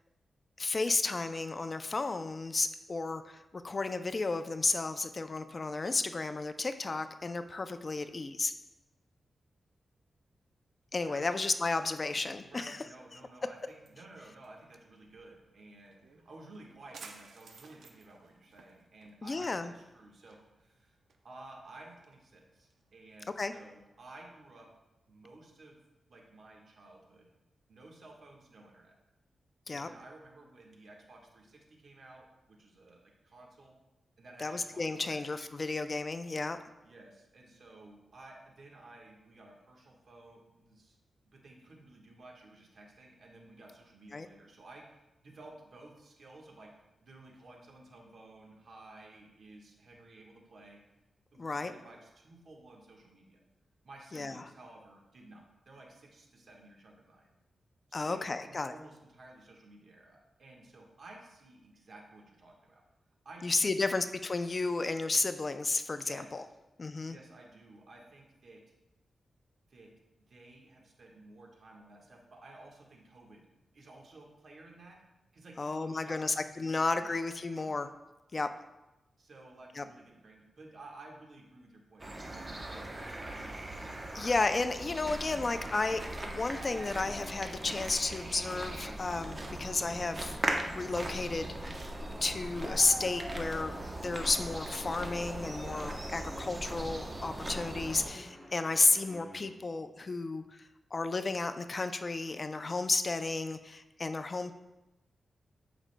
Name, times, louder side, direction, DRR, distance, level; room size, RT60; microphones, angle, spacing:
voice 1, 0.6-8.5 10.9-12.8 19.2-19.7 23.4-23.5 29.7-29.9 34.4-36.6 44.1-44.3 51.4-51.7 54.1-54.4 57.9-58.7 63.4-66.4 66.8-67.2 75.6-77.9 78.3-78.5 79.8-79.9 84.1-90.4 90.7-91.9 92.2-104.5, left 3 dB, 40° left, 10 dB, 0.4 m, -32 dB
voice 2, 12.4-21.0 21.2-24.7 25.1-25.8 26.1-27.3 27.7-28.9 29.7-33.7 34.2-35.2 36.8-41.0 41.3-46.7 47.0-50.8 51.3-53.4 53.8-57.4 57.9-62.8 63.2-64.0 65.9-66.4 67.1-68.6 69.7-69.9 70.3-73.4 73.7-75.0 75.3-77.7 79.2-83.6, right 2 dB, 65° right, 0 dB, 1.3 m, -54 dB
sound 1, 13.6-23.2, right 4 dB, 90° right, 0.6 m, -58 dB
sound 2, 82.0-98.1, right 1 dB, 30° right, 0.8 m, -39 dB
sound 3, 92.1-99.5, left 1 dB, 5° left, 1.0 m, -52 dB
12.0 x 5.0 x 2.2 m, 0.99 s
cardioid pair, 90°, 0 cm